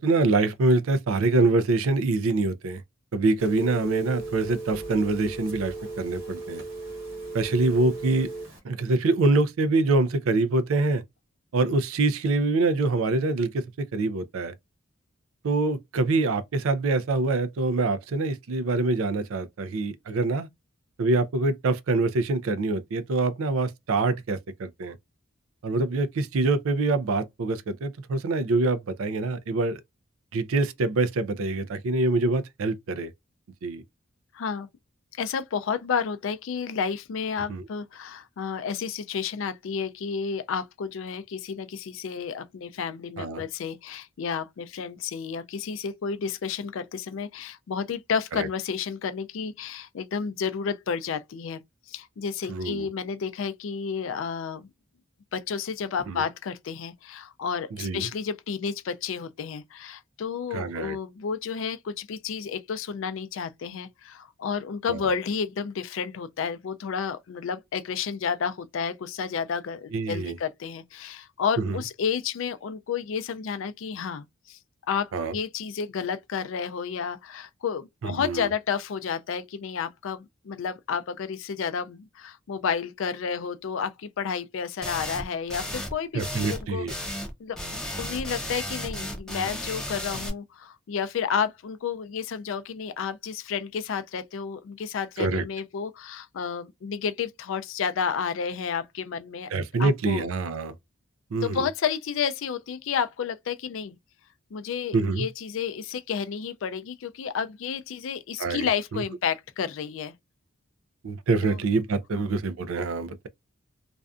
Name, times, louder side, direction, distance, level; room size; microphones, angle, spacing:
voice 1, 0.0-2.8 3.1-6.6 7.3-8.3 8.6-11.0 11.5-14.5 15.4-20.5 21.0-25.0 25.6-29.8 30.3-33.1 33.6-33.8 37.5-37.6 43.2-43.4 48.3-48.5 52.5-52.9 56.1-56.2 57.8-58.1 60.5-61.0 64.9-65.0 69.9-70.4 71.6-71.8 75.1-75.3 78.0-78.5 86.1-86.9 95.2-95.4 99.5-100.7 101.3-101.7 104.9-105.3 108.4-109.0 111.0-113.3, right 3 dB, 80° right, 0.4 m, -25 dB
Telephone, 3.4-8.6, right 3 dB, 45° right, 1.2 m, -37 dB
voice 2, 34.3-34.7 35.2-51.6 51.9-54.7 55.3-74.6 74.9-87.1 87.4-87.6 88.0-99.5 99.8-100.3 101.4-104.0 104.5-110.1 111.4-111.6 112.2-112.3, left 6 dB, 65° left, 0.4 m, -31 dB
sound 1, 84.8-85.2 85.5-85.9 86.2-86.6 86.9-87.3 87.6-90.3, left 1 dB, 5° left, 0.5 m, -34 dB
2.5 x 2.2 x 2.4 m
head